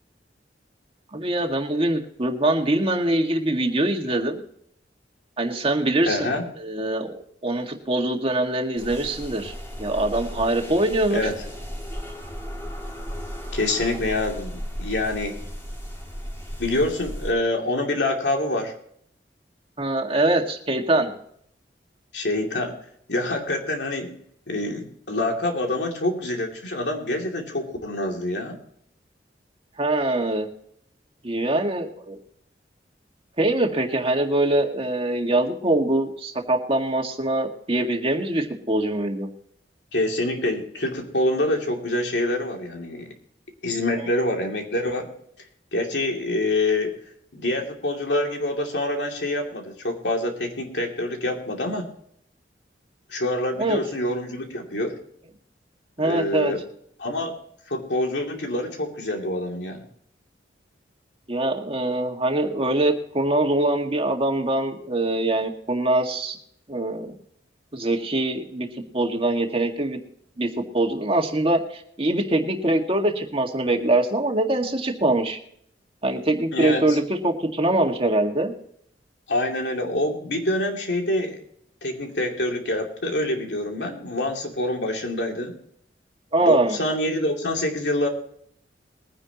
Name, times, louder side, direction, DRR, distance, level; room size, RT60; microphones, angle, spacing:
voice 1, 1.1-4.4 5.4-9.5 9.8-11.3 19.8-21.1 29.8-30.5 31.2-32.2 33.4-39.3 53.6-53.8 56.0-56.5 61.3-66.4 66.7-67.2 67.7-68.7 68.9-70.0 70.4-70.5 70.7-75.4 76.0-78.5 86.3-86.8, right 2 dB, 30° right, 3 dB, 1.9 m, -23 dB
voice 2, 6.0-6.5 11.1-11.4 13.5-15.4 16.6-18.7 22.1-22.8 23.1-24.1 24.5-28.6 39.9-43.1 43.6-45.1 45.7-47.0 47.3-51.9 53.1-54.9 56.0-56.6 57.0-57.4 57.7-59.9 76.5-77.0 79.3-81.4 81.8-85.6 86.5-88.1, left 1 dB, 75° left, 2 dB, 2.6 m, -26 dB
sound 1, 8.8-17.3, equal, 15° left, 2.9 m, -35 dB
22.0 x 9.9 x 2.9 m, 0.68 s
head